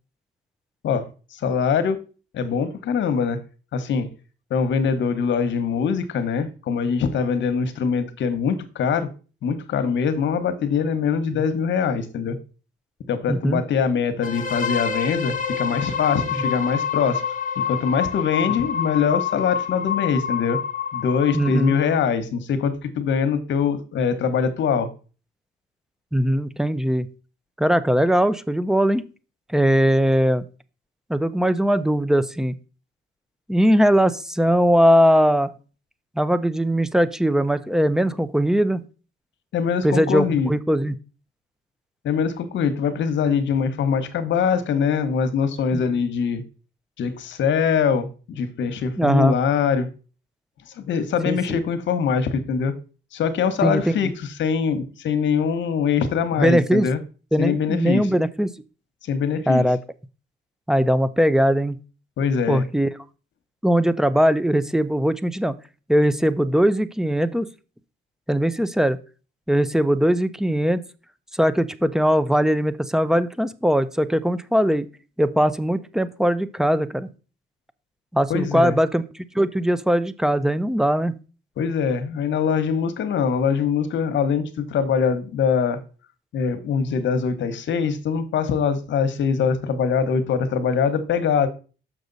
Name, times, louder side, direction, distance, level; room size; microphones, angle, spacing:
voice 1, 1.3-2.0 2.3-3.4 3.7-4.1 4.5-9.1 9.4-12.4 13.1-17.2 17.6-20.6 20.9-24.9 39.5-40.5 42.0-46.4 47.0-49.9 50.8-52.7 53.1-54.1 54.4-57.0 57.4-58.1 59.0-59.7 62.2-62.6 78.3-78.8 81.6-85.8 86.3-91.5, left 6 dB, 70° left, 1.1 m, -23 dB
voice 2, 13.3-13.6 21.3-21.8 26.1-27.1 27.6-29.0 29.5-30.4 31.1-32.6 33.5-35.5 36.2-38.8 39.8-41.0 45.7-45.8 49.0-49.4 51.3-51.6 53.6-54.1 56.4-56.9 57.3-58.5 59.5-59.8 60.7-61.8 62.5-62.9 63.6-65.5 65.9-67.5 68.3-69.0 69.5-70.8 71.3-74.9 75.2-77.1 78.1-79.0 79.3-81.2, equal, 5° right, 0.5 m, -20 dB
sound 1, 14.2-22.0, left 7 dB, 40° left, 1.1 m, -27 dB
6.6 x 6.1 x 4.0 m
cardioid pair, 90°, 20 cm